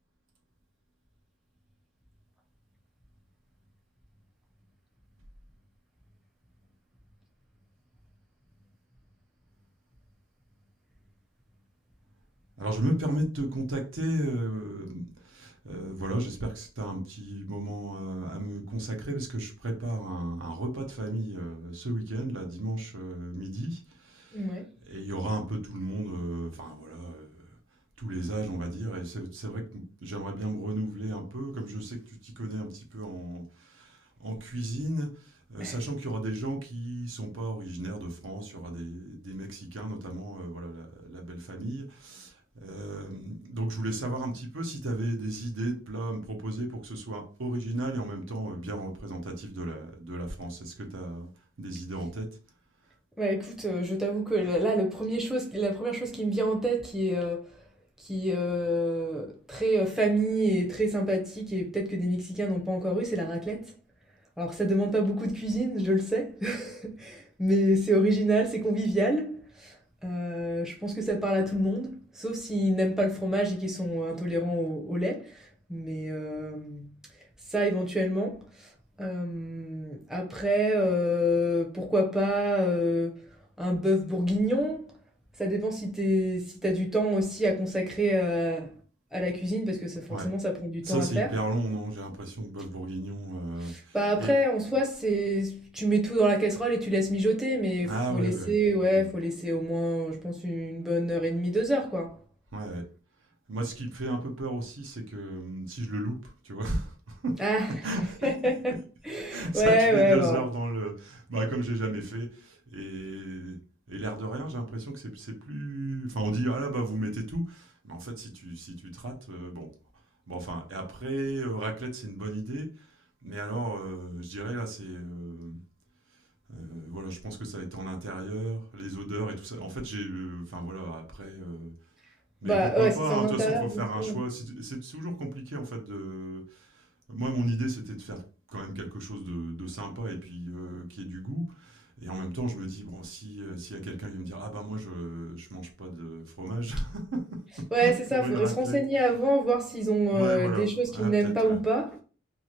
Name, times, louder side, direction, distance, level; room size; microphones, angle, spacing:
voice 1, 12.6-24.6 24.9-27.5 28.0-51.3 51.6-52.3 90.1-90.3 90.8-94.3 97.8-98.5 98.8-99.1 102.5-102.9 103.5-107.3 107.8-108.8 109.3-113.6 113.9-119.7 120.3-125.6 126.5-131.7 132.4-138.2 138.5-147.2 147.7-149.1 150.1-151.6, right 1 dB, 80° right, 0.7 m, -34 dB
voice 2, 24.3-24.6 35.6-35.7 53.2-57.5 58.0-63.7 64.4-69.7 70.0-76.9 77.5-78.7 79.0-83.2 83.6-84.9 85.4-88.7 89.1-91.3 93.6-102.1 107.4-107.7 108.2-108.7 109.0-110.4 132.4-134.2 147.7-152.0, right 1 dB, 5° right, 0.5 m, -27 dB
2.7 x 2.5 x 3.0 m
head